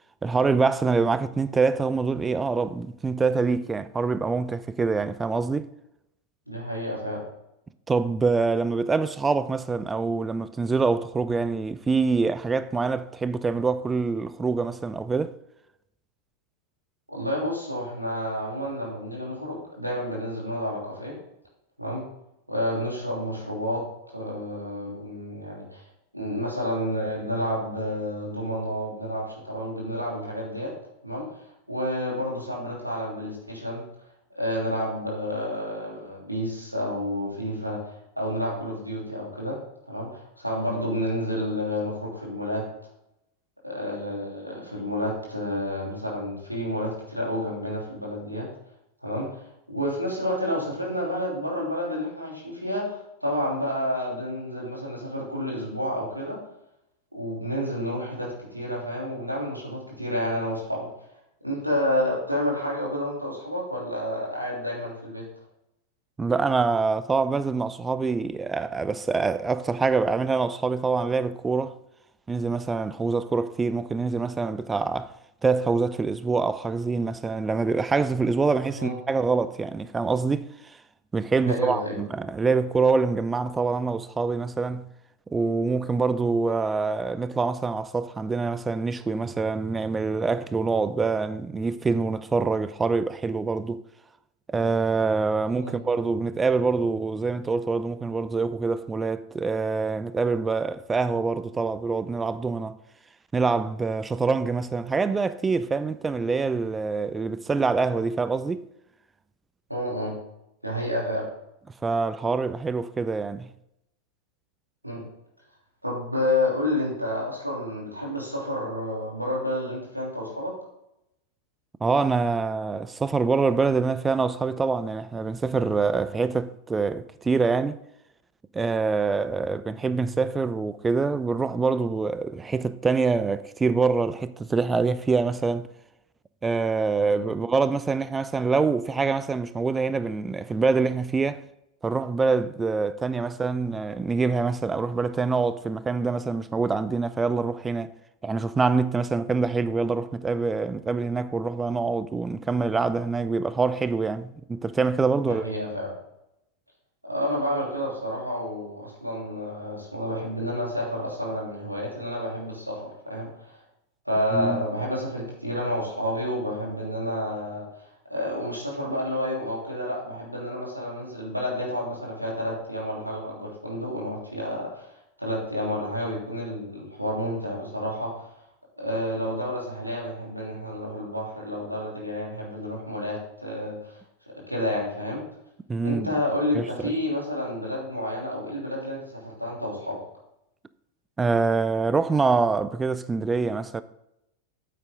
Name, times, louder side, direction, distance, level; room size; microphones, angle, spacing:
voice 1, 0.2-5.7 7.9-15.4 66.2-71.8 72.3-75.1 75.4-80.8 81.1-84.8 85.3-93.8 94.5-102.8 103.3-108.6 111.8-113.5 121.8-127.8 128.5-135.7 136.4-141.4 141.8-147.9 148.2-155.5 164.3-164.6 185.7-186.1 186.5-186.9 191.2-193.8, right 4 dB, 15° right, 0.5 m, -25 dB
voice 2, 6.5-7.2 17.1-21.2 21.8-22.0 22.5-23.8 24.1-25.8 26.1-30.7 31.0-31.4 31.7-33.8 34.3-39.6 39.9-42.6 43.6-48.5 49.0-56.4 57.1-60.9 61.4-65.2 78.7-78.9 81.4-82.0 95.4-95.8 109.7-110.1 110.6-111.3 114.8-115.0 115.8-120.5 137.0-137.2 155.2-155.9 157.0-163.6 164.0-167.8 168.1-174.9 175.2-178.2 178.8-184.0 184.5-185.2 185.8-190.0, left 1 dB, 90° right, 3.1 m, -30 dB
8.9 x 8.5 x 3.9 m
figure-of-eight pair, 90°, 0 cm